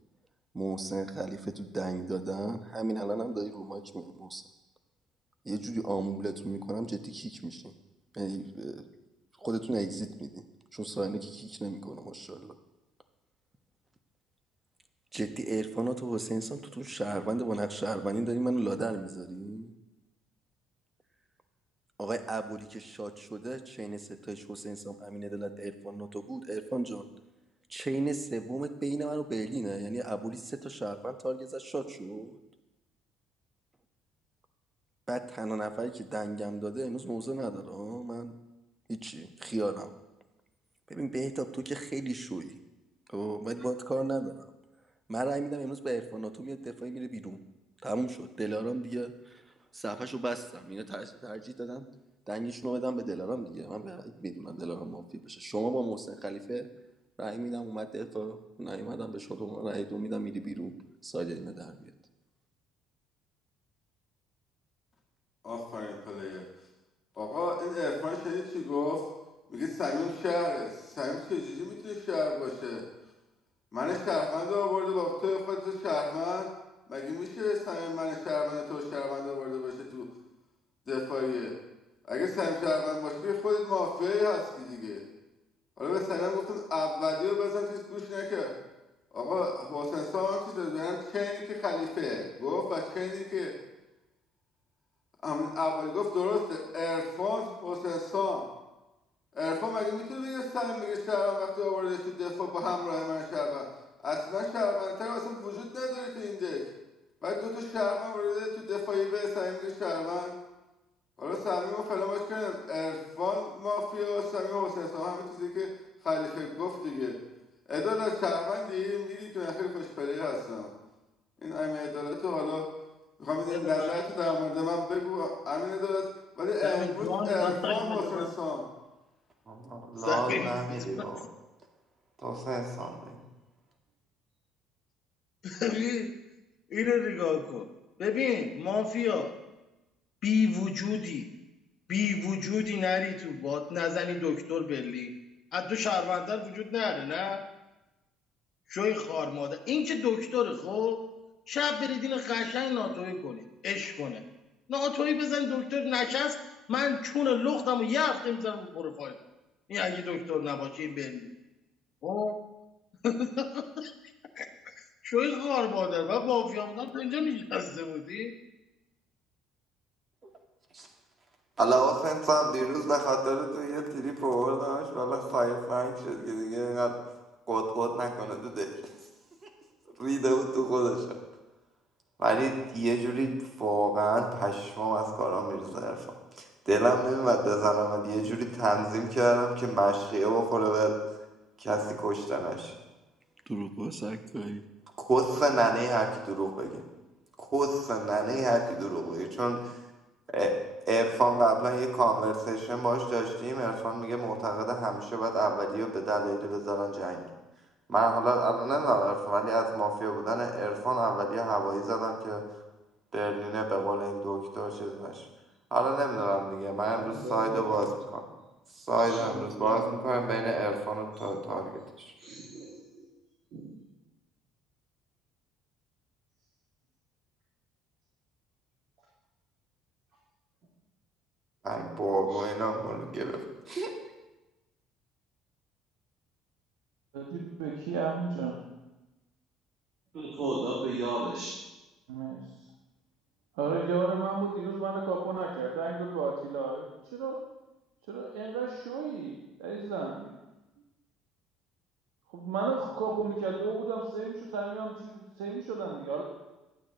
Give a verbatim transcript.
محسن خلیفه تو دنگ دادن، همین الان هم داری رو مایک میگی محسن یه جوری آمبولتون میکنم جدی کیک میشین، یعنی خودتون اگزیت میدین چون ساینه که کیک نمیکنه ماشاءالله. جدی عرفانات و حسین سام تو تو شهروند با نقش شهروندی داری منو لادر میذاری. آقای عبولی که شاد شده چین ستایش حسین سام امین عدالت عرفان ناتو بود. عرفان جان چین سومت بین من و برلینه، یعنی عبولی سه تا شهروند تارگت زد شاد شد. بعد تنها نفری که دنگم داده امروز موضوع نداره، من هیچی خیالم. ببین بهتاب تو که خیلی شویی ولی باید کار ندارم، من رای میدم امروز به عرفان ناتو میاد دفاعی میره بیرون، تموم شد. دلارام دیگه صفحه‌شو بستم، اینا ترجیح دادن دنگشون رو بدم به دلارام دیگه، من بدونم دلارام مافی بشه. شما با محسن خلیفه رای میدم اومد دفاع، نیومدم به شما رای دو میدم میری بیرون، ساید اینا در بیاد. آفرین پلیر. آقا این عرفان شدید چی گفت؟ میگه صمیم شهر، صمیم چجوری میتونه شهر باشه؟ من شهروند آورده با تو خودت شهروند، مگه میشه صمیم من شهروند تو شهروند آورده باشه تو دفاعیه؟ اگه صمیم شهروند باشه که خودت مافیایی هستی دیگه. حالا به صمیم گفتم اولی رو بزن چیز گوش نکرد. آقا حسین سام هم چی داد؟ بیان چینی که خلیفه گفت و چینی که اولی گفت درسته. عرفان حسین سام عرفان مگه میتونه بگه صمیم میگه شهروند وقتی آوردش تو دفاع با همراه من شهروند؟ اصلا شهروندتر اصلا وجود نداره تو این دک. باید دو تا شهروند ورده تو دفاعی به صمیم میگه شهروند. حالا صمیم رو فعلا باش کنیم عرفان مافیا و صمیم حسین سام همین چیزی که خلیفه گفت دیگه. عدالت شهروندی میگی که من خیلی خوش پلیر هستم. این امین عدالت حالا میخوام این نظرت در مورد من بگو امین عدالت، ولی امروز عرفان حسین سام لازم نمیدی با تو حسین سام ببین اینو نگاه کن. ببین مافیا بی وجودی بی وجودی نری تو باد نزنی دکتر بلی از دو شهروندر وجود نره نه شوی خار ماده. این که دکتر خب شب برید این قشنگ ناتوی کنید عشق کنه ناتوی بزن دکتر نشست من چون لختم و یه هفته میزنم رو پروفایل. این اگه دکتر نباشه این بلی شوی خار مادر و مافیا بودم تو اینجا نشسته بودی. علاوه حسین دیروز به خاطر تو یه تریپ آوردمش والا فایر فرنگ شد که دیگه اینقدر قد قد نکنه تو دک ریده بود تو خودشه. ولی یه جوری واقعا پشمام از کارام میرزه عرفان. دلم نمیمد بزنم ولی یه جوری تنظیم کردم که مشقیه بخوره به کسی کشتنش. دروغ با سکتایی کس ننه هرکی دروغ بگه کس ننه هرکی دروغ بگه. چون عرفان قبلا یه کانورسیشن باش داشتیم، عرفان میگه معتقد همیشه باید اولی رو به دلایل بذارن جنگ. من حالا الان نمیدونم عرفان ولی از مافیا بودن عرفان اولی هوایی زدم که برلینه به قول این دکتر چیز نشه. حالا نمیدونم دیگه، من امروز ساید رو باز میکنم ساید امروز باز میکنم بین عرفان و تا تارگتش. من بابا اینا رو گرفت بدید به کی همونجا؟ به خدا به یارش. آره یار من بود دیروز من کاپو نکرد دنگ بود با آتیلا. چرا؟ چرا اینقدر شویی؟ عزیزم خب من کاپو میکرد دو بودم سیوی شد همین هم سیوی شدن دیگه.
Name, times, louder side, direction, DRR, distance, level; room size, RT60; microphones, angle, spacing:
voice 1, 0.5-4.4 5.4-7.7 8.1-8.9 9.4-10.4 10.7-12.5 15.1-19.7 22.0-27.1 27.7-32.4 35.1-38.3 38.9-39.9 40.9-42.6 43.1-44.3 45.1-47.4 47.8-49.4 49.7-51.8 52.3-56.7 57.2-60.7 61.0-61.9 193.5-194.6, right 2 dB, 20° right, 8 dB, 1.1 m, -35 dB
voice 2, 65.4-66.4 67.2-69.0 69.5-72.8 73.7-76.5 76.9-80.1 80.9-81.5 82.1-85.0 85.8-88.5 89.1-93.5 95.2-98.4 99.3-103.7 104.0-106.7 107.2-110.4 111.2-115.7 116.0-117.2 117.7-120.7 121.4-122.7 123.2-126.1 126.4-128.6, left 4 dB, 35° left, -1 dB, 1.9 m, -32 dB
voice 3, 123.5-123.9 126.6-128.3 130.0-131.1 135.4-136.1 136.7-137.7 138.0-139.3 140.2-141.3 141.9-145.1 145.5-147.4 148.7-151.0 151.5-154.2 154.7-156.4 156.7-159.1 159.7-161.2 162.0-162.4 163.0-163.9 164.4-164.5 164.8-168.3, left 7 dB, 55° left, 5 dB, 1.1 m, -30 dB
voice 4, 129.5-131.2 132.2-133.0 170.7-170.9 171.6-176.9 177.5-178.7 180.0-181.0 182.2-183.3 183.6-186.0 186.7-190.9 191.6-192.7 195.1-196.8 197.4-199.6 200.3-200.5 200.9-207.2 207.9-212.4 213.1-215.2 215.7-218.2 218.9-222.1 231.6-233.4 233.7-233.9, right 2 dB, 40° right, 2 dB, 2.4 m, -28 dB
voice 5, 217.0-217.7 219.0-220.0 221.1-221.2 222.2-223.1 223.5-223.7 231.8-232.1 240.1-241.5, right 2 dB, 60° right, -3 dB, 2.5 m, -36 dB
voice 6, 237.1-238.5 242.1-242.4 243.5-247.4 248.1-250.3 252.3-256.2, right 4 dB, 75° right, 0 dB, 1.2 m, -33 dB
11.5 x 8.9 x 4.1 m, 1.0 s
hypercardioid pair, 60°, 0 cm